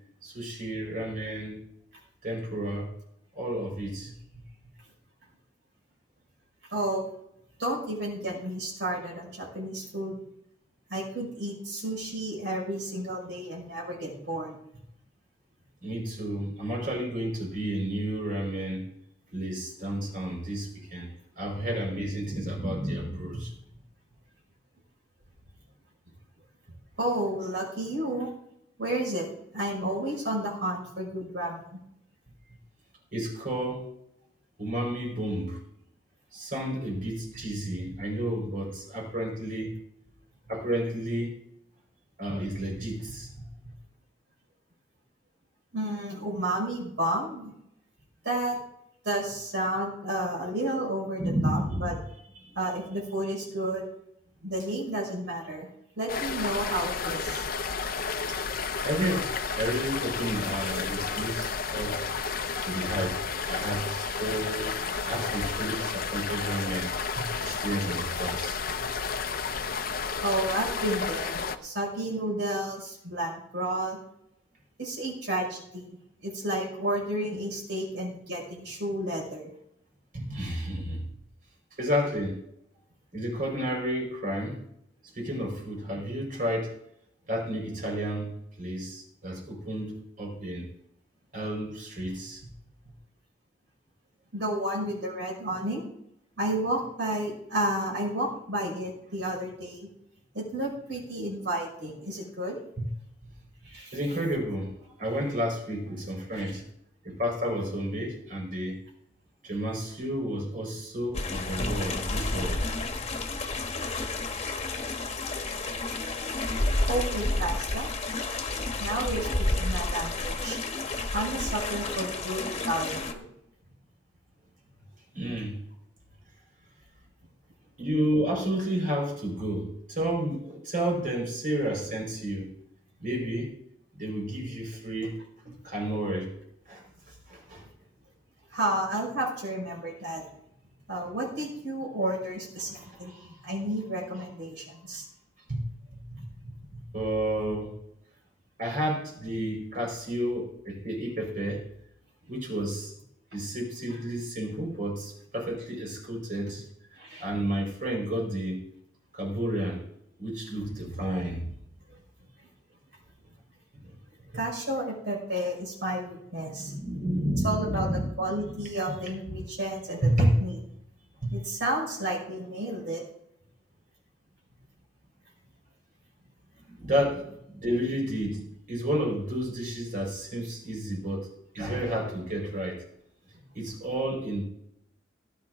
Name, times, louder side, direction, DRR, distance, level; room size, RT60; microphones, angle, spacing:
voice 1, 0.2-1.6 2.2-2.9 3.3-4.4 15.8-18.9 19.3-21.1 21.4-23.5 33.1-33.9 34.6-35.6 36.3-39.8 40.5-41.3 42.2-43.7 51.2-52.0 52.4-52.6 57.6-57.8 58.3-58.4 58.8-62.0 62.6-64.7 65.0-68.9 80.1-81.0 81.8-82.4 83.1-84.6 85.1-86.8 87.3-90.7 91.3-92.5 102.8-102.9 103.9-106.6 107.0-108.8 109.4-112.8 125.1-125.6 127.8-132.5 133.0-133.5 133.9-135.2 135.4-136.3 136.7-137.7 142.7-143.4 145.5-147.7 148.6-151.6 152.3-152.9 153.3-156.6 156.9-158.6 159.1-159.8 160.2-161.5 163.8-164.0 166.6-168.6 168.9-169.0 169.3-169.4 170.0-170.4 171.2-171.4 176.7-181.3 181.5-182.8 183.5-184.4, equal, 50° right, 0 dB, 4.7 m, -31 dB
voice 2, 6.7-7.1 7.6-10.2 10.9-14.6 27.0-28.3 28.8-29.3 29.5-31.8 45.7-47.5 48.2-48.6 49.0-51.9 52.6-53.8 54.4-55.7 56.0-57.5 70.2-74.0 74.8-75.9 76.2-79.5 94.3-95.9 96.4-99.9 100.3-102.6 103.6-103.9 106.4-106.5 113.9-114.0 116.9-117.9 118.8-119.3 119.6-120.6 121.1-123.3 138.5-140.2 140.9-143.1 143.4-145.1 157.0-157.3 164.3-166.7 167.4-167.9 168.2-170.1 170.4-170.5 171.3-173.0, right 1 dB, 80° right, -2 dB, 5.8 m, -31 dB
sound 1, 56.1-71.6, left 5 dB, 55° left, 0.8 m, -32 dB
sound 2, 111.1-123.1, left 2 dB, 35° left, 1.4 m, -30 dB
17.5 x 10.0 x 3.8 m, 0.75 s
head